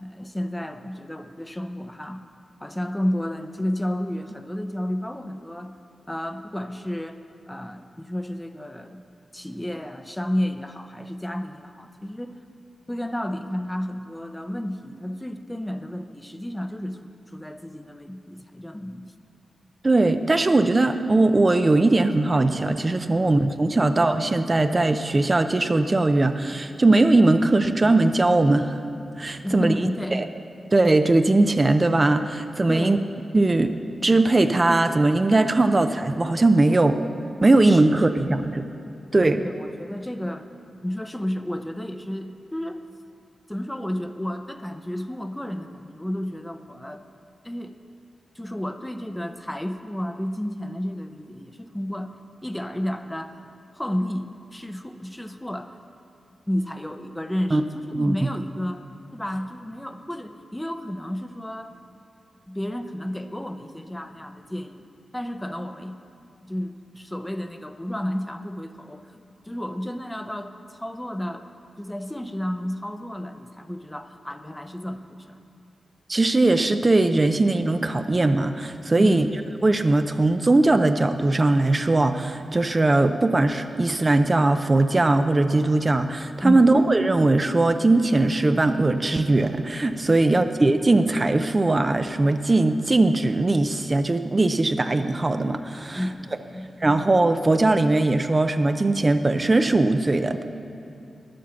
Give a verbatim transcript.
呃，现在我觉得我们的生活哈，好像更多的你这个焦虑，很多的焦虑，包括很多呃，不管是呃，你说是这个企业啊、商业也好，还是家庭也好，其实归根到底，看它很多的问题，它最根源的问题，实际上就是出出在资金的问题、财政的问题。对，但是我觉得我我有一点很好奇啊，其实从我们从小到现在在学校接受教育啊，就没有一门课是专门教我们怎么理嗯，对解对这个金钱，对吧？怎么应对，去支配它，怎么应该创造财富，好像没有没有一门课是是。讲这个。对，对，我觉得这个你说是不是？我觉得也是，就是怎么说？我觉我的感觉，从我个人的感觉，我都觉得我，哎，就是我对这个财富啊，对金钱的这个理解，也是通过一点儿一点儿的碰壁、试错、试错，你才有一个认识。就是你没有一个，对吧？就是没有，或者也有可能是说，别人可能给过我们一些这样那样的建议，但是可能我们就是所谓的那个不撞南墙不回头，就是我们真的要到操作的，就在现实当中操作了，你才会知道啊，原来是这么回事儿。其实也是对人性的一种考验嘛。所以，这个为什么从宗教的角度上来说啊，就是不管是伊斯兰教啊、佛教啊或者基督教，他们都会认为说金钱是万恶之源，所以要竭尽财富啊，什么禁禁止利息啊，就利息是打引号的嘛。对，然后佛教里面也说什么金钱本身是无罪的，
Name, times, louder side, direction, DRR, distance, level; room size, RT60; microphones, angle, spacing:
voice 1, 0.0-2.2 2.6-5.7 6.1-7.2 7.5-9.0 9.3-12.4 12.9-19.1 23.1-23.3 23.7-23.9 29.4-30.2 32.7-33.1 37.6-37.9 39.4-42.8 43.5-47.0 47.4-47.7 48.3-52.1 52.4-53.4 53.7-55.8 56.5-58.8 59.1-61.7 62.5-64.8 65.1-65.9 66.5-71.5 71.8-75.4 79.0-79.2 86.4-86.7 95.9-96.7, left 1 dB, 10° left, 8 dB, 0.6 m, -31 dB
voice 2, 19.8-28.8 29.2-29.9 30.1-30.3 30.7-33.0 33.3-33.7 34.0-37.0 37.4-38.7 39.1-39.4 57.5-57.6 57.9-58.3 76.1-79.3 79.6-96.0 96.8-100.4, right 2 dB, 35° right, 8 dB, 0.5 m, -20 dB
10.5 x 7.6 x 7.0 m, 2.6 s
cardioid pair, 65°, 0 cm